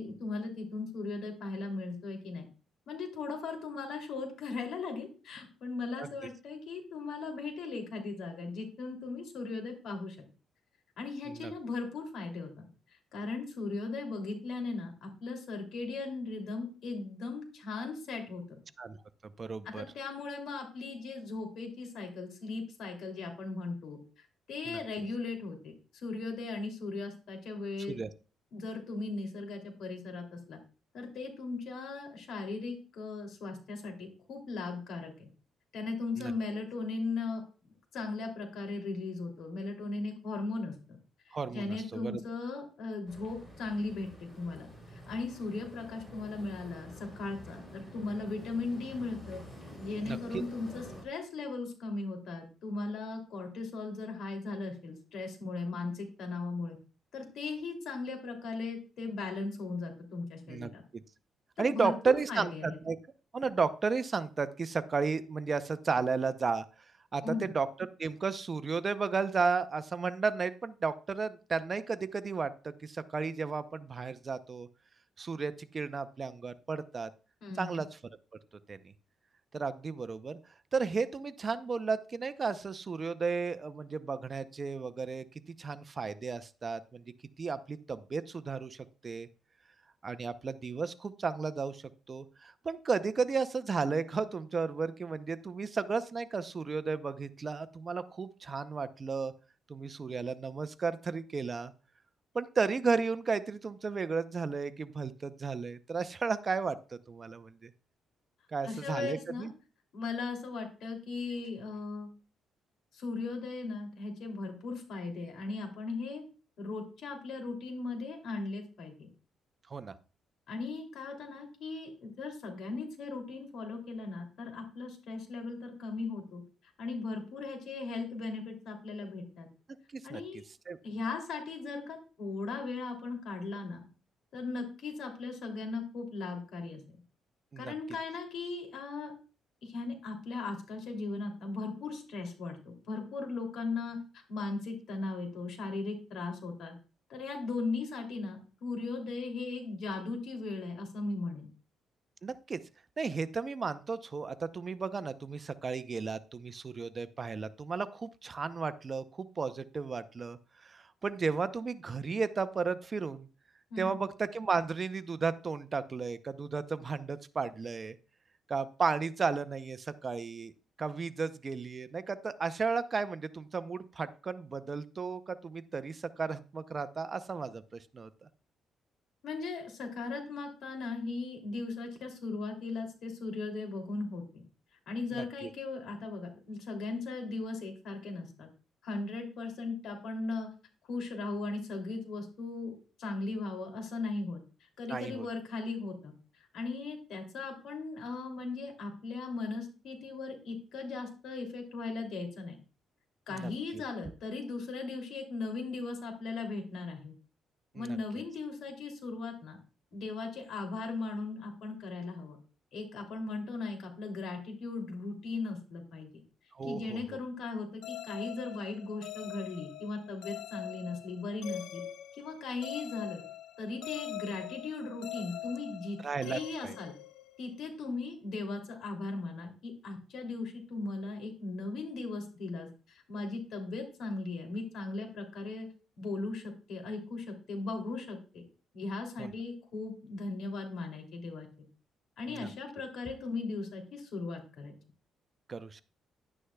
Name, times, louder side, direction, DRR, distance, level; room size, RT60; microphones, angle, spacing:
voice 1, 0.0-2.5 2.9-10.2 11.0-12.7 13.1-18.6 19.6-24.0 24.5-25.7 26.0-28.0 28.5-30.6 30.9-35.3 35.7-40.7 41.5-49.4 49.8-56.8 57.1-60.8 61.6-62.8 67.2-67.5 77.4-77.8 108.6-109.5 109.9-112.1 112.9-116.2 116.6-119.1 120.5-126.4 126.8-129.5 130.0-130.4 130.8-133.8 134.3-136.8 137.6-139.1 139.6-146.7 147.1-151.5 163.7-164.1 179.2-184.4 184.9-188.5 188.8-190.5 190.9-196.1 196.5-202.6 203.3-207.1 207.7-209.6 209.9-212.4 212.7-216.1 216.6-221.8 222.1-223.2 223.6-226.9 227.4-235.7 236.0-238.4 238.7-241.5 242.2-244.7, left 3 dB, 70° left, 2 dB, 2.8 m, -38 dB
voice 2, 19.2-19.8 24.7-24.8 27.9-28.1 36.2-36.3 41.3-42.2 50.1-50.4 60.5-60.7 61.6-63.0 63.3-66.6 67.1-67.7 68.0-74.7 75.2-77.1 77.6-77.9 78.7-78.9 79.5-80.4 80.7-85.2 85.6-87.0 87.4-89.3 90.0-99.3 99.7-101.7 102.3-106.8 107.1-107.7 108.5-109.5 119.7-119.9 129.9-130.2 130.7-130.8 137.5-137.7 152.2-152.6 153.0-163.3 163.8-167.9 168.5-170.5 170.8-177.6 177.9-178.1 185.1-185.5 194.9-195.3 203.3-203.5 207.7-208.0 216.6-217.2 226.0-226.8 239.2-239.3 242.3-242.5 245.5-245.8, right 4 dB, 35° right, 12 dB, 0.6 m, -34 dB
sound 1, 43.1-51.0, equal, 15° left, 4.1 m, -49 dB
sound 2, 217.8-227.6, left 12 dB, 90° left, 0.4 m, -43 dB
11.0 x 9.8 x 2.3 m, 0.36 s
cardioid pair, 90°, 0 cm